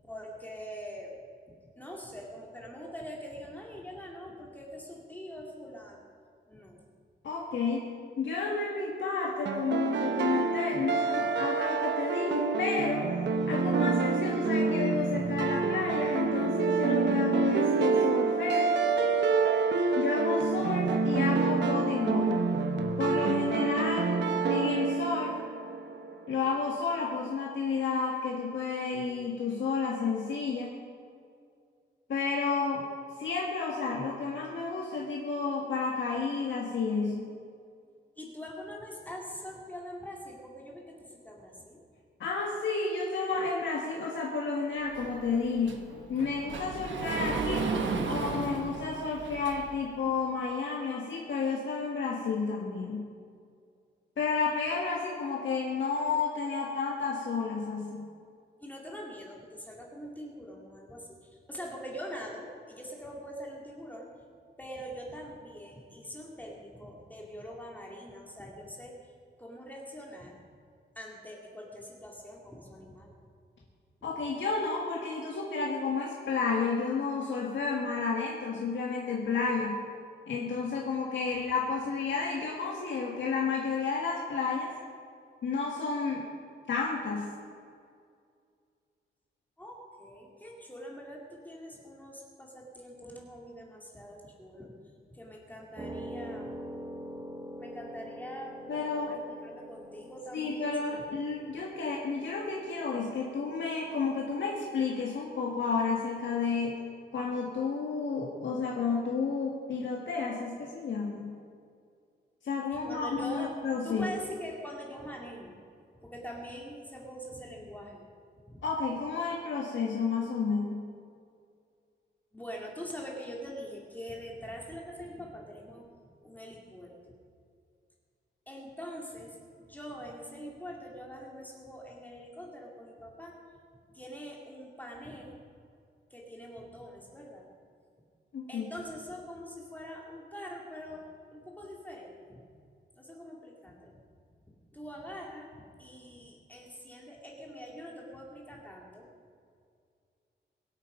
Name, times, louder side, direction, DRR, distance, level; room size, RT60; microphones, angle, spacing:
voice 1, 0.1-1.1 1.5-6.1 6.5-6.8 38.2-41.8 58.6-64.1 64.6-70.4 71.0-73.2 74.0-74.1 81.3-81.4 89.6-94.7 95.1-96.5 97.6-100.7 112.7-113.5 113.8-115.6 116.0-118.0 118.5-118.6 122.3-127.1 128.5-133.3 133.9-135.4 136.1-137.5 138.5-141.1 141.3-142.4 143.0-144.0 144.7-145.5 145.8-149.1, equal, 10° left, -2 dB, 2.2 m, -44 dB
voice 2, 7.2-7.9 8.2-13.1 13.4-18.8 20.0-22.4 23.0-24.2 24.5-25.4 26.3-30.8 32.1-32.9 33.2-37.3 42.2-45.8 46.1-47.7 48.1-53.1 54.2-58.1 74.0-79.8 80.3-84.7 85.4-86.2 86.7-87.3 98.7-99.1 100.3-106.7 107.1-111.3 112.4-114.0 118.6-120.9 138.3-138.7, left 4 dB, 80° left, -2 dB, 1.7 m, -31 dB
sound 1, 9.5-26.3, right 4 dB, 70° right, 1.0 m, -27 dB
Sliding door, 44.9-49.9, right 4 dB, 85° right, 1.2 m, -35 dB
sound 2, 95.8-106.0, equal, 20° right, 1.2 m, -46 dB
23.0 x 8.8 x 5.1 m, 2.3 s
wide cardioid pair, 175°, 19 cm